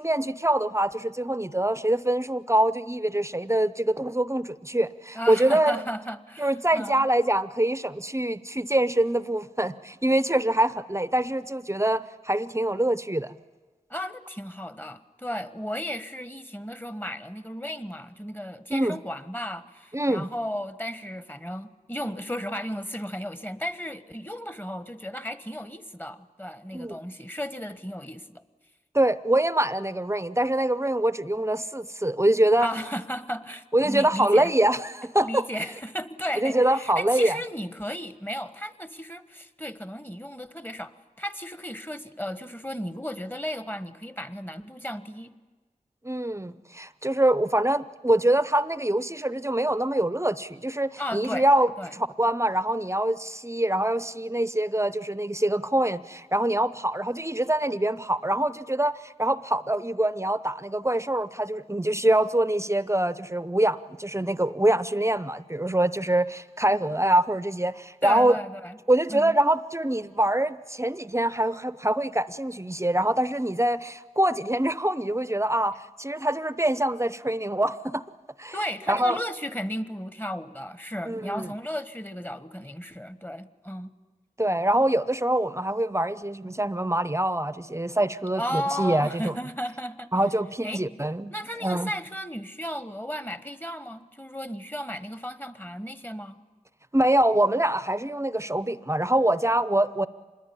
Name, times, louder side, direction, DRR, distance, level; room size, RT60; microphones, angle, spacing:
voice 1, 0.0-5.8 6.4-13.3 18.7-19.0 19.9-20.3 26.7-27.0 28.9-32.7 33.7-35.4 36.4-37.4 46.0-51.7 52.2-68.4 68.9-78.0 78.4-78.5 78.9-79.2 81.1-81.5 84.4-89.3 90.1-91.3 91.6-91.9 96.9-100.1, right 1 dB, 20° right, 15 dB, 0.8 m, -24 dB
voice 2, 5.1-7.1 13.9-28.4 32.6-34.5 35.2-45.3 51.0-51.5 51.8-51.9 68.0-68.8 69.1-69.4 78.5-83.9 88.4-90.1 90.6-90.8 91.3-96.4, equal, 15° left, 13 dB, 1.3 m, -34 dB
26.0 x 21.0 x 9.9 m, 1.3 s
wide cardioid pair, 45°, 14 cm